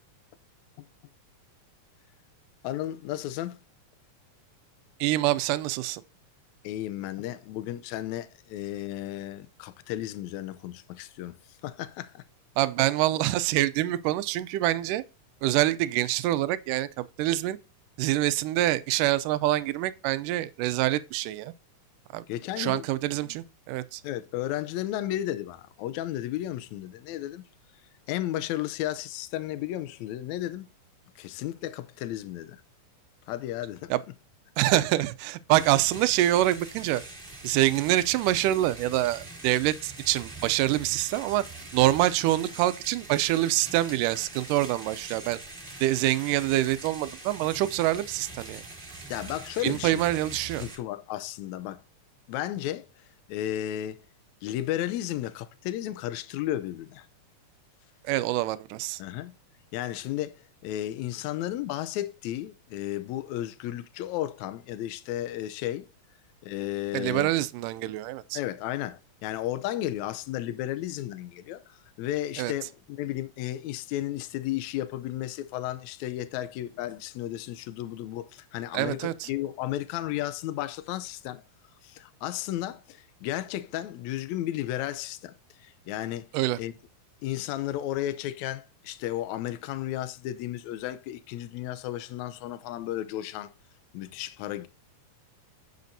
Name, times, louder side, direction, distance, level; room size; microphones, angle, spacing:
voice 1, 2.6-3.6 6.6-11.4 11.6-12.2 22.3-22.9 24.0-27.4 28.1-30.7 31.2-32.6 33.3-33.9 49.1-50.0 50.6-51.8 52.3-52.9 53.3-54.0 54.4-57.1 59.0-59.3 59.7-65.9 66.4-67.3 68.3-81.4 81.8-86.3 86.6-86.7 87.2-93.5 93.9-94.7, left 13 dB, 75° left, 1.8 m, -33 dB
voice 2, 5.0-6.0 12.6-15.0 15.4-17.6 18.0-21.5 22.1-22.2 22.6-24.0 33.9-34.0 34.6-37.0 37.4-41.4 41.7-45.4 45.8-48.6 49.6-50.7 58.0-59.0 66.9-68.4 72.4-72.5 78.7-79.3 86.3-86.6, right 15 dB, 85° right, 2.2 m, -25 dB
sound 1, 35.5-50.8, right 3 dB, 15° right, 2.2 m, -43 dB
9.4 x 7.2 x 2.7 m
omnidirectional pair, 3.7 m